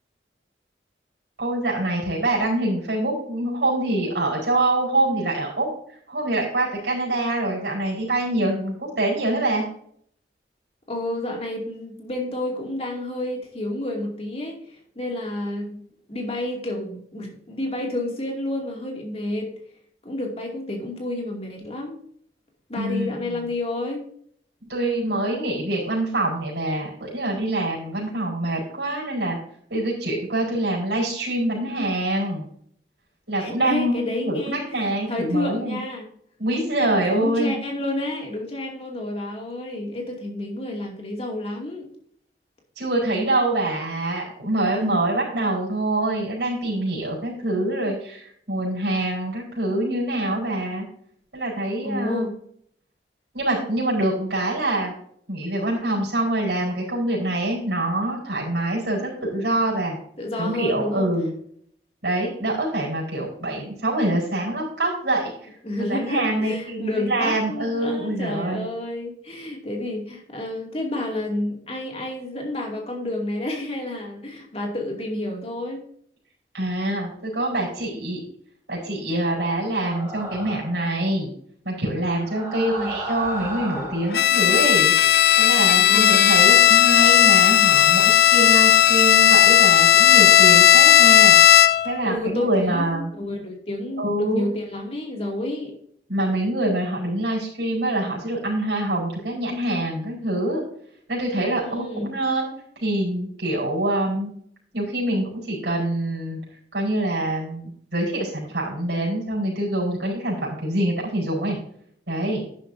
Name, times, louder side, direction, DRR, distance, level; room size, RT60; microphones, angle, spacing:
voice 1, 1.4-5.7 6.1-9.6 22.8-23.1 24.6-29.4 29.7-32.5 33.3-35.8 36.4-37.5 42.8-50.8 51.3-52.3 53.3-54.9 55.3-60.0 60.4-61.3 62.0-65.3 65.8-68.6 76.5-78.2 78.7-81.3 81.6-84.9 85.4-93.1 94.0-94.4 96.1-100.6 101.1-102.5 102.8-104.3 104.7-106.4 106.7-111.6 112.1-112.4, right 1 dB, 80° right, -2 dB, 4.9 m, -25 dB
voice 2, 10.9-15.8 16.1-19.5 20.0-22.0 22.7-24.0 33.4-36.1 36.8-41.9 44.7-45.0 51.8-52.3 60.2-61.1 65.6-75.9 82.4-82.9 85.8-86.3 92.0-95.7 101.6-102.2, left 1 dB, 35° left, 1 dB, 2.5 m, -30 dB
sound 1, 79.7-80.9 82.1-84.3, right 1 dB, 15° right, 2.5 m, -34 dB
Bowed string instrument, 84.1-92.0, left 11 dB, 60° left, 0.4 m, -14 dB
11.5 x 9.9 x 2.7 m, 0.63 s
head